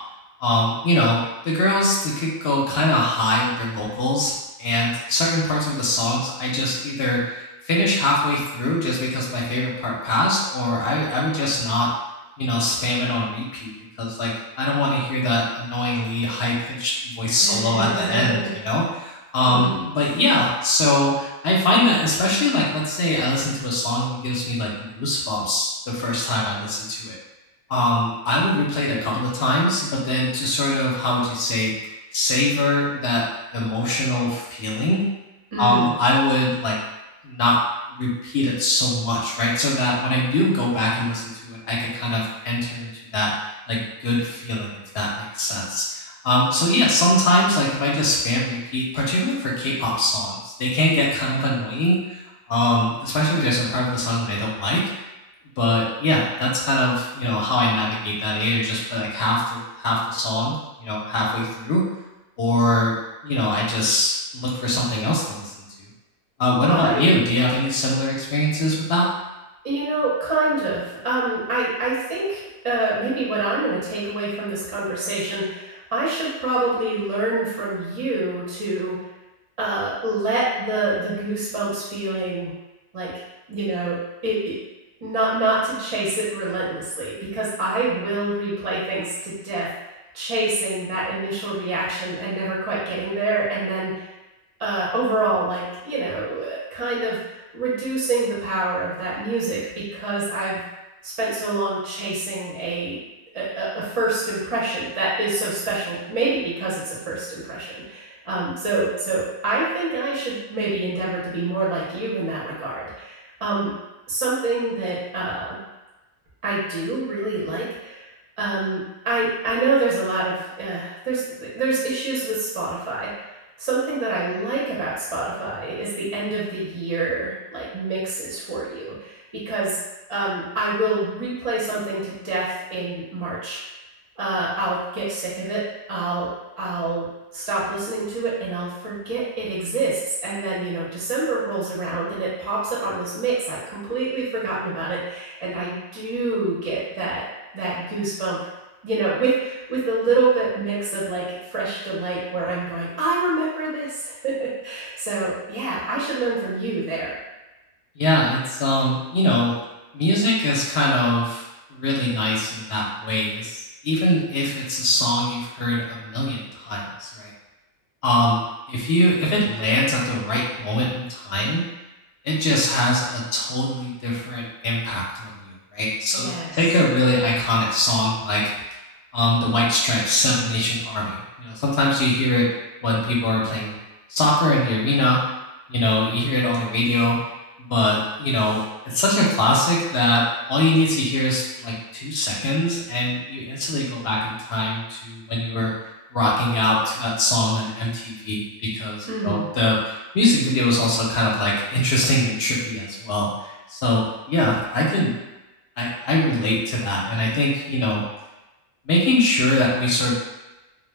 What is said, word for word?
Um, you know, the girls they could go kind of high with their vocals, and certain parts of the songs I just either finish halfway through just because my favorite part passed, or I I would just not, you know, spam it on repeat because like I don't want to hear that annoyingly high pitched voice solo at the end, you know. Um, but yeah, so I find that especially like let's say I listen to a song that gives me like goosebumps the first time I listen to it. Um, I would replay it a couple of times, but then to sort of how would you say savor that emotional feeling, um, Mhm. I would like not repeat it so much, right? So that when I do go back and listen to it, I can kind of enter into that like good feeling, if that makes sense. Um, so yeah, sometimes like if I just spam repeat, particularly for K-pop songs, they can get kind of annoying. Um, especially if there's a part of the song that I don't like. But yeah, that's kind of you know how I navigate that. I either just play like half the half the song, you know, halfway through, or you know, I just look for something else to listen to. Uh, what about Right. you? Do you have any similar experiences with that? You know, kind of. Um, I I think uh, maybe what I'm going to take away from this conversation, I should probably learn from you to uh, let the the goosebumps feeling, like you know, it, it not not to chase it relentlessly because I will replay things to death, chasing that initial reaction and never quite getting there, and then uh, overall, like, you know, kind of reducing the power of that music because I've spent so long chasing a, a, a first impression that is so special, maybe because it's a first impression. Um, so, so I think I should maybe endeavor to be more like you in that regard. Um, something that uh, I do really like. Um, I I know there's a lot of uh, there's there's issues with Spotify. Something that I like about Spotify is the end of the year like mixes for you because um, I will replay something to death in March. Uh, I'll get sick of it. I'll I'll stop listening to it and I'll forget it exists. And then you know December rolls around and it pops up on this mix. I've completely forgotten about it, and I do get that that goosebump, you know, with with a little bit mix of like fresh delight where I'm going, I remember this. So yeah, I should learn from you there. Yeah, it's um, you know, music is kind of really nice in that ways, even if it's a song you've heard a million times, right? Um, if you if it lands at the right moment in time, it just has a totally different impact on you, right? So take Yes. a really iconic song like um, the White Stripes' Seven Nation Army. You know, sometimes you hear it when people are playing soccer in the arena. You know, you hear it on the radio, but you know, it's such a classic that all you need to hear is like two seconds, and you instantly go back in time to when you were rocking out to that song on M T V because you know Mhm. the music video was also kind of like interesting and trippy as well. So yeah, I could I, I relate to that, and I think you know making sure that we sort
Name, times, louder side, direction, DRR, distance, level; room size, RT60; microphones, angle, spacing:
voice 1, 0.4-4.3 4.6-11.9 12.4-13.7 14.0-19.7 20.0-27.2 27.7-31.7 32.1-33.3 33.5-35.0 35.6-36.8 37.2-37.6 37.9-43.3 43.7-52.2 52.5-54.9 55.6-61.9 62.4-63.0 63.2-65.9 66.4-69.1 158.0-159.6 159.9-161.4 161.7-167.3 168.0-168.4 168.7-171.6 172.2-178.5 179.1-182.5 182.8-183.7 184.1-185.2 185.7-187.2 187.6-195.7 196.1-205.1 205.8-208.0 208.9-210.1, left 1 dB, 60° left, -3 dB, 0.7 m, -22 dB
voice 2, 17.4-18.5 19.5-19.8 35.5-35.9 66.7-67.1 69.6-79.1 79.6-82.5 82.9-83.1 83.5-84.0 84.2-84.6 85.0-89.7 90.1-94.1 94.6-100.6 101.0-103.0 103.3-113.7 114.1-115.6 116.4-118.1 118.4-129.8 130.1-133.6 134.2-135.6 135.9-136.3 136.6-137.1 137.3-147.2 147.5-148.4 148.8-157.2 176.1-176.5 199.1-199.5, right 2 dB, 40° right, -7 dB, 0.5 m, -26 dB
2.1 x 2.1 x 3.2 m, 1.0 s
omnidirectional pair, 1.4 m